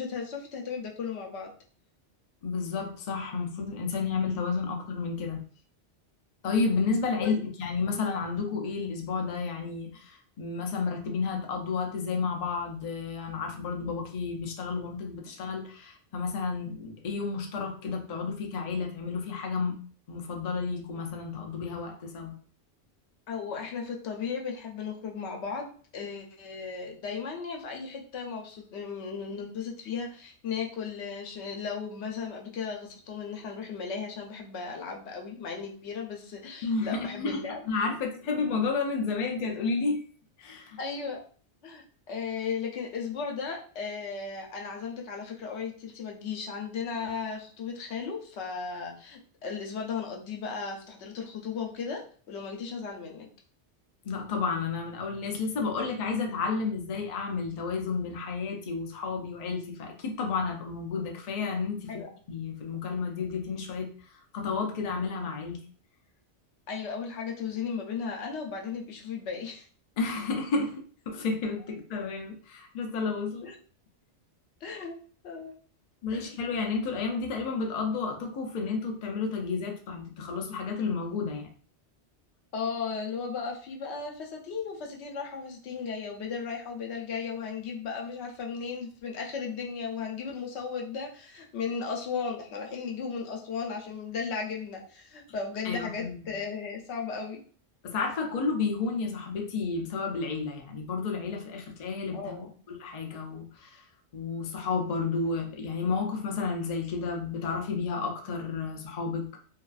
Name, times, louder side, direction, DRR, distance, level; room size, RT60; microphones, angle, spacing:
voice 1, 0.0-1.5 7.1-7.5 23.3-37.6 40.8-41.2 41.6-53.3 61.9-62.1 66.7-69.7 73.4-73.6 74.6-74.9 75.2-75.5 76.1-76.3 82.5-97.4 102.1-102.5, left 5 dB, 75° left, 1 dB, 0.9 m, -36 dB
voice 2, 2.4-5.4 6.4-19.8 20.1-22.3 36.6-40.0 40.4-40.8 54.0-61.9 62.3-65.6 70.0-73.5 76.0-81.5 95.6-96.2 97.8-103.8 104.1-109.5, left 4 dB, 60° left, 3 dB, 0.4 m, -31 dB
2.6 x 2.3 x 2.3 m, 0.42 s
omnidirectional pair, 1.2 m